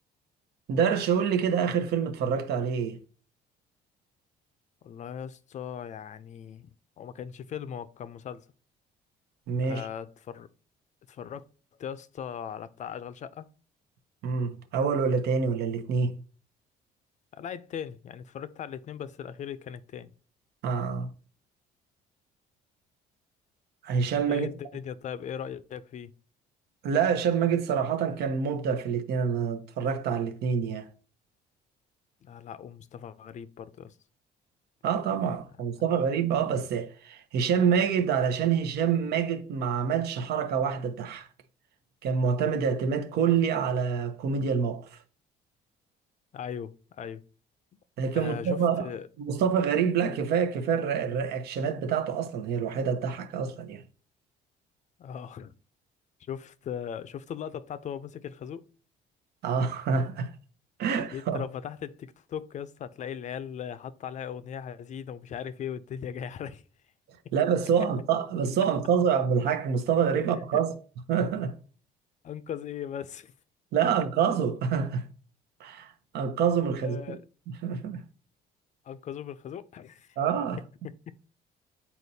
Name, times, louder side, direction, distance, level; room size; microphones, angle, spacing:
voice 1, 0.7-3.0 9.5-9.9 14.2-16.1 20.6-21.1 23.8-24.5 26.8-30.9 34.8-41.3 42.0-45.0 48.0-48.9 49.2-53.8 59.4-60.3 60.8-61.4 67.3-70.7 71.1-71.6 73.7-75.1 75.6-77.2 77.6-78.0 80.2-80.6, right 6 dB, 70° right, 0.8 m, -26 dB
voice 2, 4.8-6.7 7.0-8.4 9.6-10.5 11.1-11.4 11.8-13.5 17.3-20.1 24.3-26.1 32.2-34.0 46.3-47.2 48.1-49.1 55.0-55.5 56.3-58.7 61.1-66.6 70.5-70.6 72.2-73.3 76.8-77.2 78.8-80.2 80.8-80.9, left 8 dB, 45° left, 0.5 m, -38 dB
8.2 x 4.2 x 2.7 m
cardioid pair, 110°, 17 cm